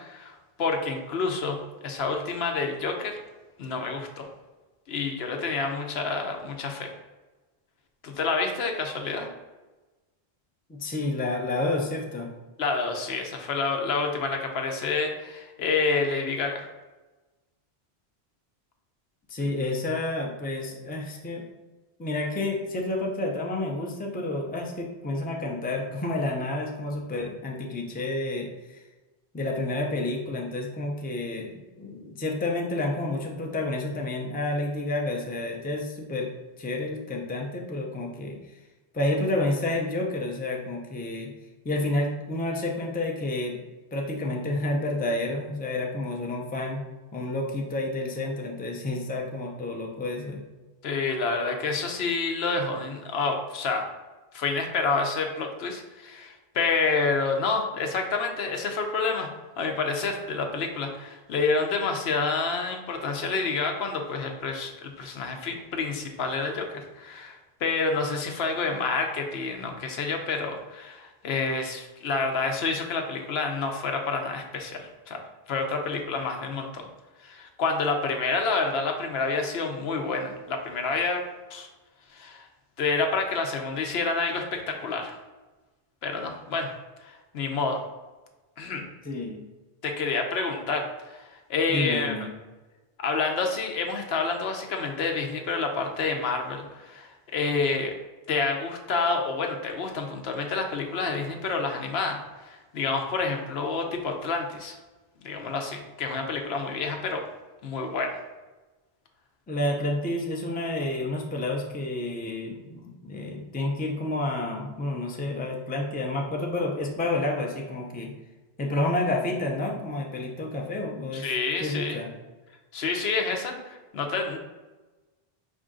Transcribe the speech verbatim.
porque incluso esa última del Joker no me gustó. Y yo le tenía mucha, mucha fe. ¿Tú te la viste de casualidad? Sí, la, la dos, ¿cierto? La dos, sí, esa fue la, la última en la que aparece eh, Lady Gaga. Sí, esa, pues, es que, mira que cierta parte de la trama me gusta, pero es que comienzan a cantar como de la nada, es como súper anticliché de, de la primera película, entonces como que ciertamente le dan como mucho protagonismo también a Lady Gaga, o sea, ella es súper chévere el cantante, pero como que, pues ahí el protagonista es el Joker, o sea, como que, y al final uno se da cuenta de que prácticamente no era el verdadero, o sea, era como solo un fan, un loquito ahí del centro, entonces sí está como todo loco eso. Sí, la verdad que eso sí lo dejó. en- oh, o sea, fue inesperado ese plot twist. Pero no, exactamente, ese fue el problema, a mi parecer, de la película. Le dieron demasiada importancia a Lady Gaga cuando pues el, pres- el personaje fi- principal era Joker. Pero no sé si fue algo de marketing o qué sé yo, pero es, la verdad eso hizo que la película no fuera para nada especial. O sea, fue otra película más del montón. Cuando la primera, la verdad, la primera había sido muy buena. La primera había, era para que la segunda hicieran algo espectacular. Pero no, bueno, ni modo. Sí, Te quería preguntar, dime, eh, dime. hablando así, hemos estado hablando básicamente de Disney, pero la parte de Marvel, eh, ¿te ha gustado, o bueno, te gustan puntualmente las películas de Disney, pero las animadas? Digamos, por ejemplo, tipo Atlantis, digámoslo así, que es una película muy vieja, pero muy buena. La Atlantis es una de unos pelados que eh, tienen que ir como a, bueno, no sé, a Atlántida, no me acuerdo, pero es bajo el agua, así como que el programa de gafitas, ¿no? Como de pelito café, o, o es, Sí, ¿qué es sí, otra? sí, sí, es esa. No te,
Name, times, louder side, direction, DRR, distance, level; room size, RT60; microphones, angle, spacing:
voice 1, 0.0-3.2 3.6-4.3 4.9-6.9 8.0-9.3 12.6-16.7 50.8-53.8 54.3-59.3 59.6-75.2 75.5-76.8 77.2-81.2 81.5-81.7 82.1-82.4 82.8-85.2 86.0-86.7 87.0-87.8 88.6-88.8 89.8-92.1 93.0-97.9 98.3-104.7 105.2-107.2 107.6-108.2 121.1-122.0 122.7-124.4, left 4 dB, 85° left, 3 dB, 0.9 m, -28 dB
voice 2, 10.7-12.3 19.3-21.4 22.0-28.8 29.3-36.3 36.6-38.4 38.9-41.3 41.6-43.6 43.9-46.8 47.1-50.4 89.0-89.4 91.7-92.3 109.5-118.1 118.6-121.3 121.6-122.1, left 2 dB, 15° left, 0 dB, 0.4 m, -30 dB
5.3 x 2.5 x 3.7 m, 1.2 s
omnidirectional pair, 1.0 m